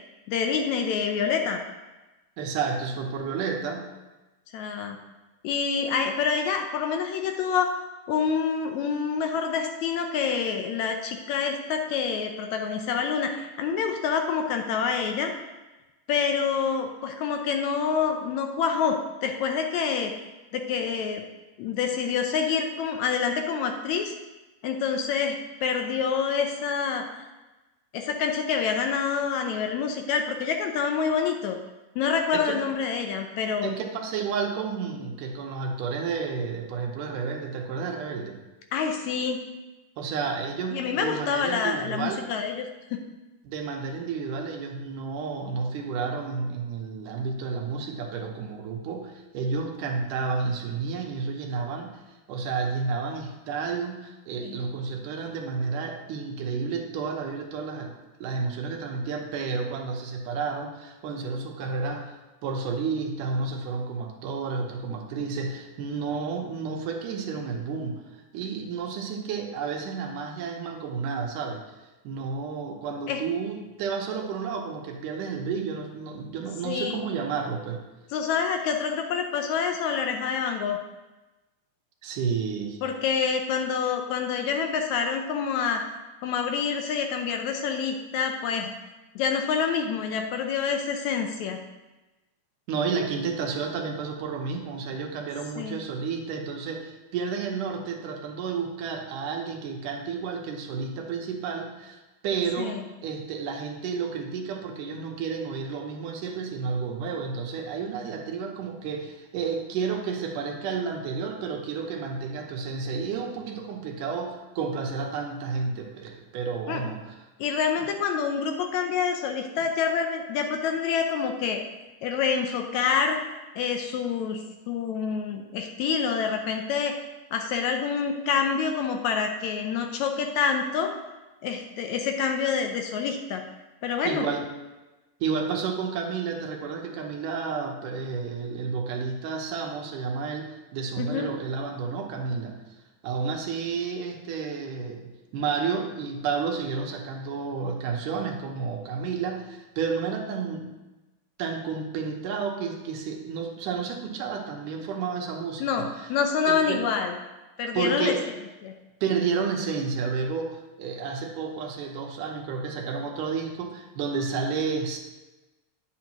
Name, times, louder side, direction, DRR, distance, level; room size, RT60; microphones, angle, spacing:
voice 1, 0.3-1.6 4.5-5.0 5.4-7.7 8.1-15.3 16.1-20.1 20.5-21.2 21.6-24.1 24.6-27.0 27.9-31.6 32.0-33.8 38.7-39.4 40.7-42.7 42.9-43.0 54.4-54.6 73.1-73.2 76.7-77.0 78.1-80.8 82.8-85.8 86.2-88.7 89.2-91.6 95.6-95.8 102.6-102.9 116.7-116.8 117.4-121.6 122.0-123.2 123.6-127.0 127.3-130.9 131.4-133.4 133.8-134.3 141.0-141.3 155.6-157.1 157.6-158.1 158.6-158.7, left 6 dB, 75° left, 4 dB, 1.8 m, -27 dB
voice 2, 2.4-3.9 32.3-32.6 33.6-38.4 40.0-42.3 43.4-51.9 52.3-58.0 58.2-62.1 62.4-71.6 72.0-77.9 82.0-82.8 92.7-117.1 134.0-134.5 135.2-142.6 143.0-150.7 151.4-156.1 156.5-156.9 157.7-158.3 159.0-165.0, right 5 dB, 80° right, 2 dB, 2.4 m, -31 dB
9.5 x 8.0 x 3.0 m, 1.1 s
omnidirectional pair, 3.8 m